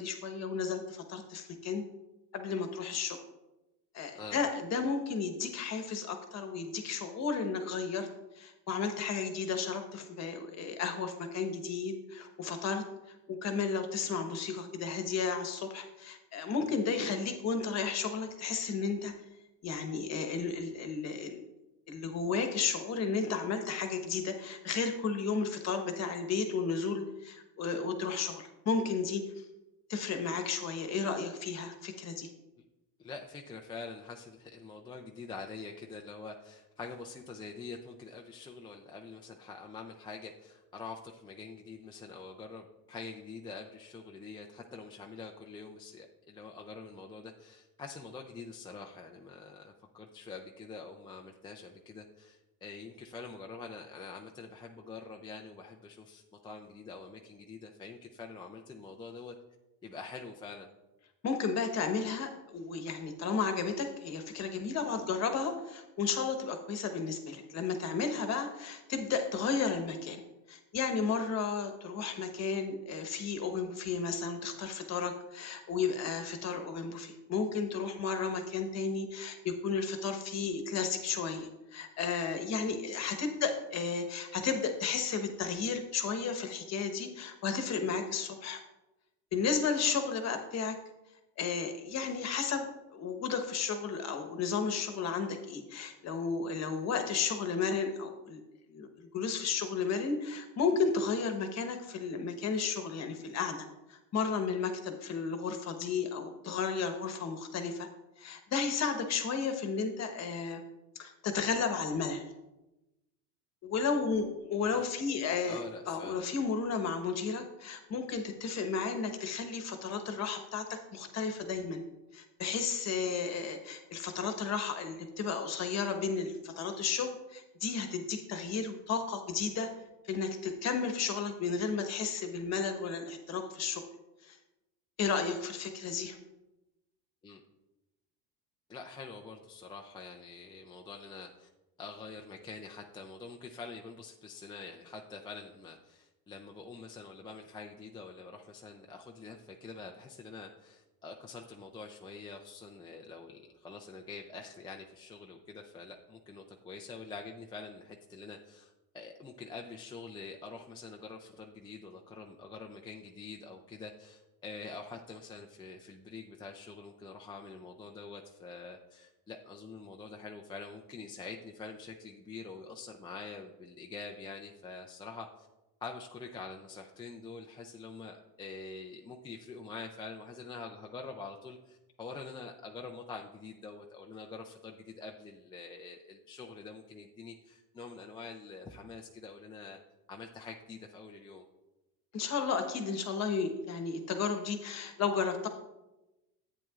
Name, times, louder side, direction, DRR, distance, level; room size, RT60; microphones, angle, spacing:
voice 1, 0.0-1.8 2.3-3.2 3.9-8.1 8.3-12.8 13.3-19.1 19.6-21.4 21.9-29.4 29.9-32.3 61.2-70.2 70.5-88.6 89.3-90.8 91.4-98.4 98.7-107.9 108.2-110.6 111.0-112.2 113.6-121.8 122.1-129.7 130.1-133.8 134.2-134.4 135.0-136.2 192.1-195.5, left 5 dB, 35° left, 6 dB, 1.1 m, -33 dB
voice 2, 4.0-4.5 32.6-32.7 33.0-59.3 59.8-60.7 84.3-84.6 114.6-114.9 115.4-116.3 137.2-137.4 138.7-141.5 141.8-175.5 175.8-189.8 190.1-191.4, left 4 dB, 10° left, 1 dB, 0.4 m, -46 dB
11.0 x 8.7 x 2.4 m, 0.98 s
cardioid pair, 130°, 44 cm